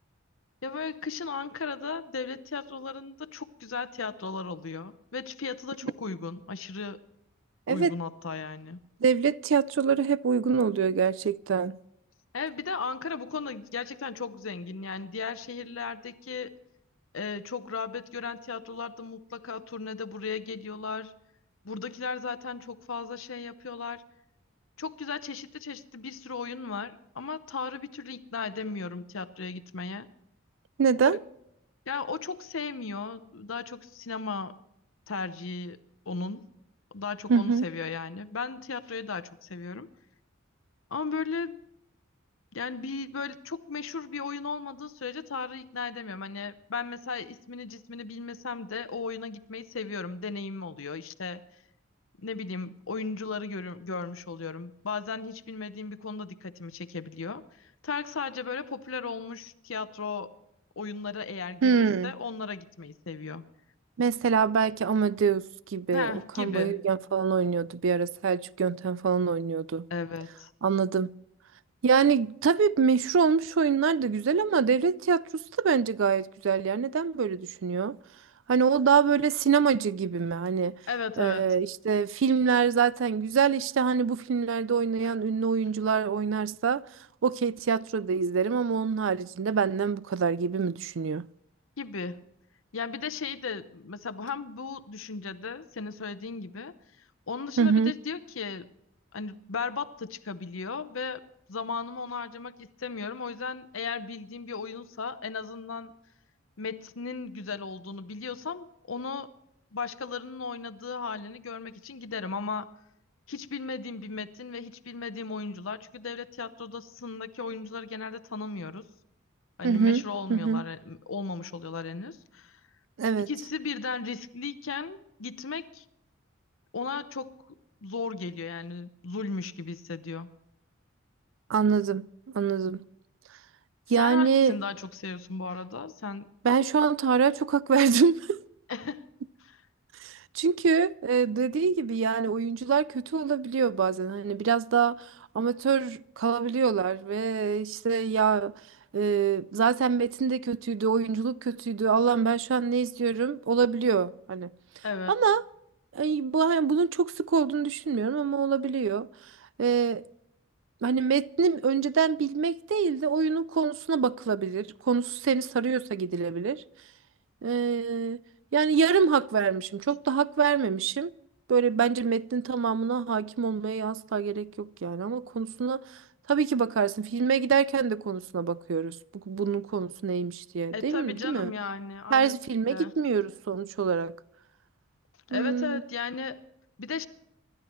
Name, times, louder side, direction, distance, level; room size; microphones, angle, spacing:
voice 1, 0.6-7.0 7.7-8.8 12.3-16.5 17.1-21.1 21.6-24.0 24.8-30.1 31.9-34.6 35.1-35.8 36.1-36.5 36.9-39.9 40.9-41.7 42.5-51.4 52.2-60.3 60.8-63.4 65.9-66.8 69.9-70.5 80.9-81.5 91.8-92.2 92.7-96.7 97.3-98.7 99.1-101.2 101.5-105.9 106.6-109.3 109.7-112.7 113.3-118.9 119.6-122.6 123.2-125.8 126.7-127.4 127.8-130.3 133.9-136.3 138.7-139.1 139.4-139.6 154.8-155.1 180.7-182.4 182.7-182.9 185.3-186.4 186.8-187.1, left 5 dB, 85° left, 0.8 m, -36 dB
voice 2, 9.0-11.8 30.8-31.2 37.3-37.7 61.6-62.1 64.0-69.9 70.6-71.1 71.8-78.0 78.5-80.8 81.2-86.8 87.2-91.3 97.6-97.9 119.6-120.0 120.3-120.6 123.0-123.3 131.5-132.1 132.3-132.8 133.9-134.5 136.4-138.4 140.0-145.0 145.3-148.5 148.9-154.5 155.1-155.4 155.9-159.1 159.6-160.0 160.8-166.6 167.4-168.2 168.5-171.1 171.5-175.8 176.3-181.5 182.1-184.1 185.3-185.8, right 6 dB, 70° right, 0.4 m, -25 dB
26.0 x 12.0 x 3.1 m
head